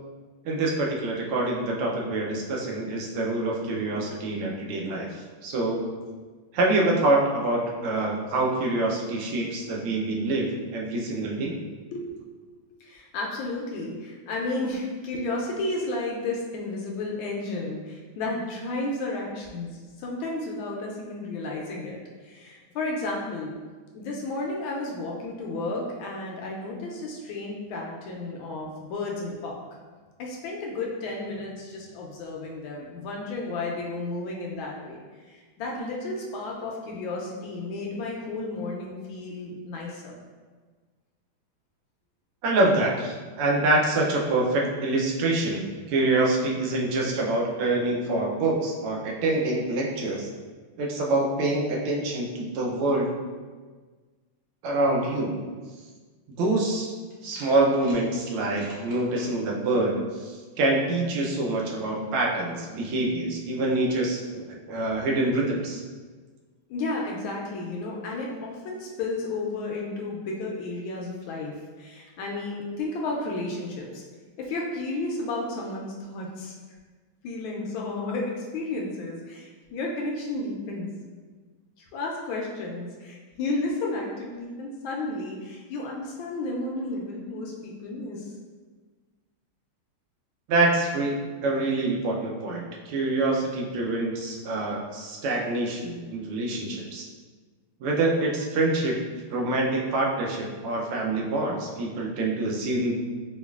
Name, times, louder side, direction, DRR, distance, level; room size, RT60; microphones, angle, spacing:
voice 1, 0.4-5.1 5.4-5.8 6.5-11.5 42.4-45.6 45.9-50.3 50.8-53.1 54.6-55.4 56.4-56.9 57.2-65.8 90.5-97.0 97.8-99.0 99.3-103.0, right 2 dB, 85° right, -1 dB, 1.5 m, -26 dB
voice 2, 12.8-19.7 20.0-22.0 22.2-23.6 23.9-29.6 30.2-35.0 35.3-40.1 66.7-74.0 74.4-76.5 77.2-80.9 81.8-88.2, left 2 dB, 75° left, -1 dB, 1.3 m, -32 dB
Mosin Nagant Bolt, 56.3-56.4 57.1-58.0 58.4-59.3, right 1 dB, 70° right, 0.8 m, -47 dB
4.9 x 2.3 x 2.3 m, 1.4 s
omnidirectional pair, 2.3 m